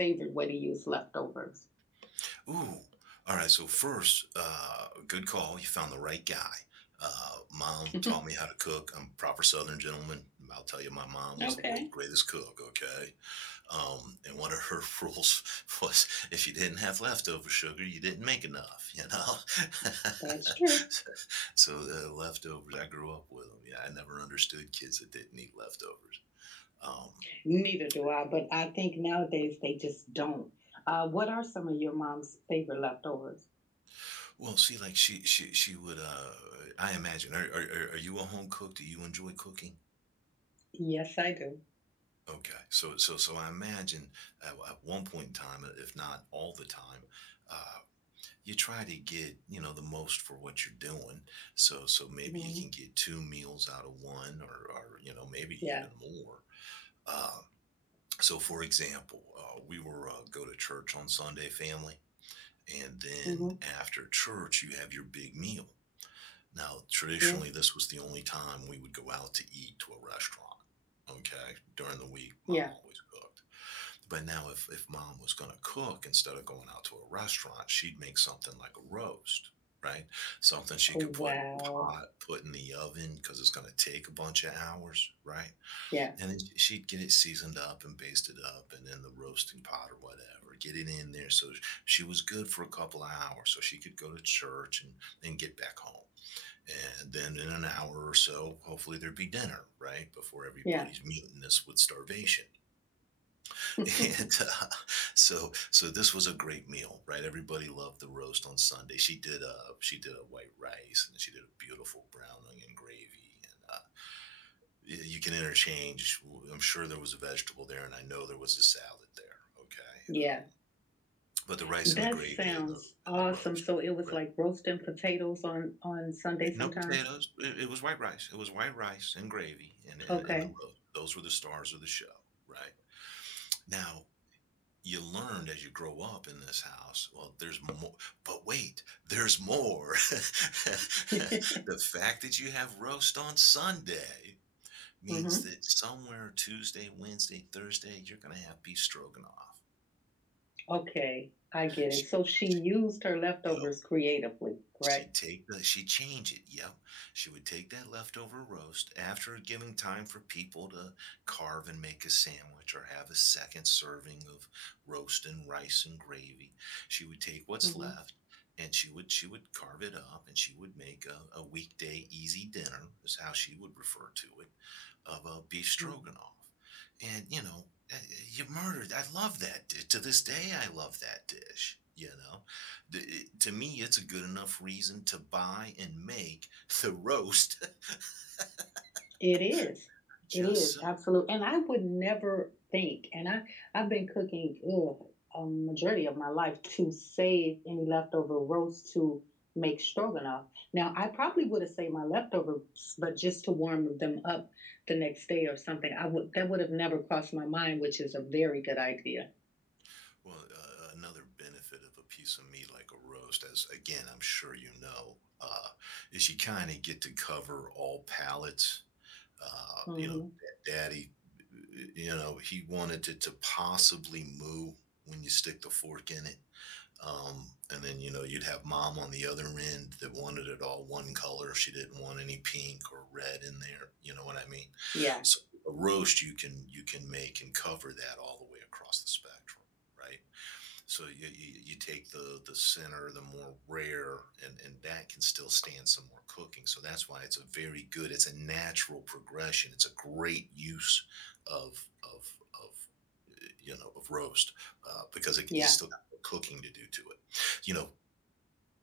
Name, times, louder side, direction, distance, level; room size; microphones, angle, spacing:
voice 1, 0.0-1.5 11.4-11.9 20.2-20.8 27.2-30.4 30.7-33.4 40.8-41.6 52.3-52.6 55.6-55.8 63.2-63.5 67.2-67.4 72.5-72.7 80.9-81.9 85.9-86.1 100.6-100.9 103.8-103.9 120.1-120.4 121.6-127.0 130.1-130.5 141.1-141.2 145.1-145.4 150.7-151.2 151.5-154.5 154.8-155.0 167.6-167.9 175.8-175.9 189.2-189.9 190.3-192.5 192.7-199.2 199.6-209.2 219.9-220.3 234.9-235.2 255.5-255.7, left 1 dB, 15° left, 0.6 m, -33 dB
voice 2, 2.0-26.0 26.4-27.2 33.9-39.7 42.3-47.8 48.2-57.4 58.2-62.0 62.2-65.6 66.0-70.5 71.1-72.6 73.1-73.3 73.5-79.4 79.8-81.3 81.7-102.4 103.4-113.2 113.7-114.5 114.8-120.1 121.5-122.8 123.1-123.5 124.1-124.2 126.5-132.1 132.5-134.0 134.8-144.3 144.6-149.5 151.7-152.0 152.5-152.6 153.5-153.7 154.8-176.3 176.6-177.6 177.9-188.6 188.9-189.1 189.5-189.7 190.3-190.9 209.8-215.1 215.4-221.1 221.5-224.7 225.1-235.4 235.6-239.4 240.0-252.7 253.3-255.9 256.2-257.9, right 9 dB, 80° right, 0.4 m, -36 dB
2.7 x 2.4 x 3.2 m
head